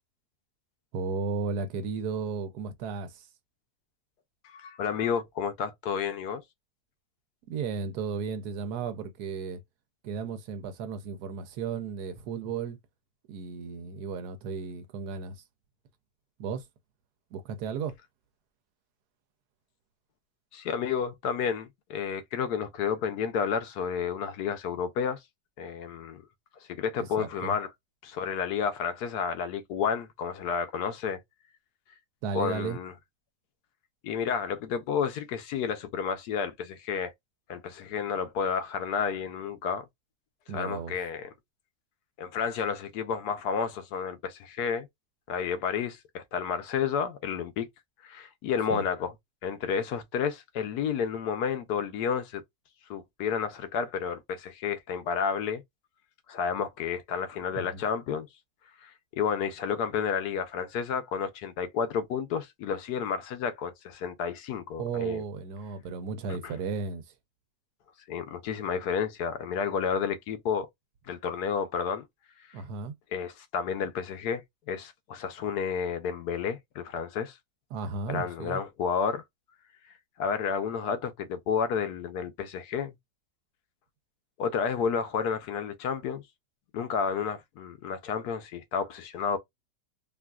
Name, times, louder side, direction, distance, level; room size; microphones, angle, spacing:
voice 1, 0.9-3.3 7.5-9.6 10.0-12.8 13.3-15.4 16.4-16.6 17.3-17.9 27.2-27.5 32.2-32.8 40.5-41.0 48.7-48.8 57.5-57.8 64.8-67.0 72.5-72.9 77.7-78.6, right 5 dB, 80° right, 1.2 m, -34 dB
voice 2, 4.4-6.4 20.5-25.2 25.6-26.2 26.7-27.7 28.0-31.2 32.3-32.9 34.0-37.1 37.5-39.8 40.5-41.3 42.2-44.9 45.3-47.7 48.0-49.1 49.4-52.4 52.9-55.6 56.3-58.3 58.8-65.2 66.4-66.5 68.1-70.7 71.1-72.1 73.1-74.4 74.7-77.4 78.1-79.2 80.2-82.9 84.4-86.2 86.7-89.4, left 6 dB, 85° left, 1.2 m, -31 dB
3.8 x 2.5 x 2.3 m
omnidirectional pair, 1.7 m